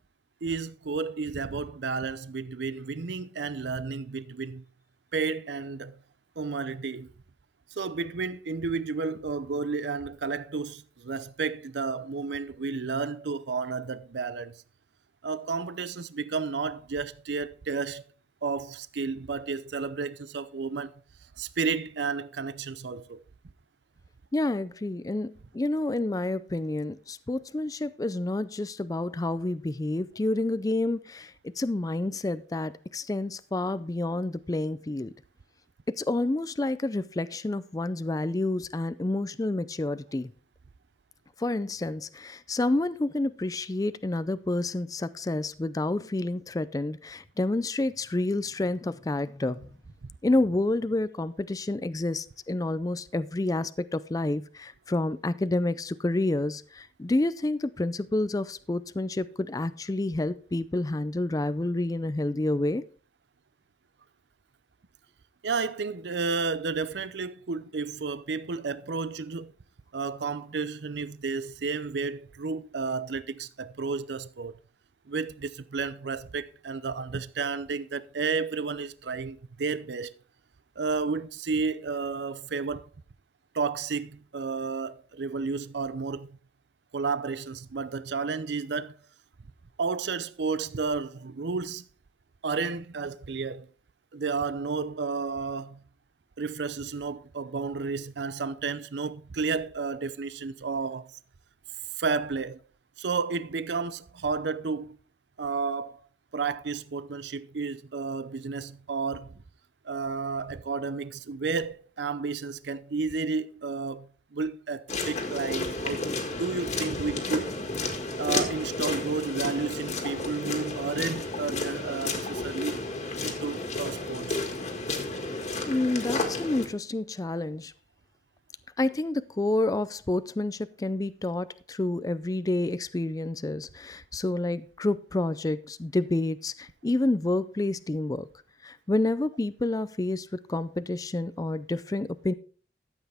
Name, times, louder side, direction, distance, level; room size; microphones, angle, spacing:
voice 1, 0.4-4.6 5.1-6.0 6.4-7.1 7.7-14.6 15.2-18.0 18.4-20.9 21.4-23.2 65.4-69.5 69.9-74.5 75.1-80.1 80.8-82.9 83.5-86.4 86.9-88.9 89.8-91.8 92.4-93.7 94.1-95.8 96.4-101.1 102.0-102.6 103.0-105.0 105.4-106.0 106.3-109.4 109.8-116.1 116.4-117.5 118.2-122.8 123.2-124.4, right 4 dB, 75° right, 0.6 m, -32 dB
voice 2, 24.3-35.1 35.9-40.3 41.4-49.7 50.2-62.8 125.3-127.7 128.8-138.3 138.6-142.3, left 2 dB, 20° left, 0.4 m, -29 dB
sound 1, 114.9-126.7, left 3 dB, 40° left, 1.8 m, -32 dB
13.5 x 8.0 x 3.5 m
head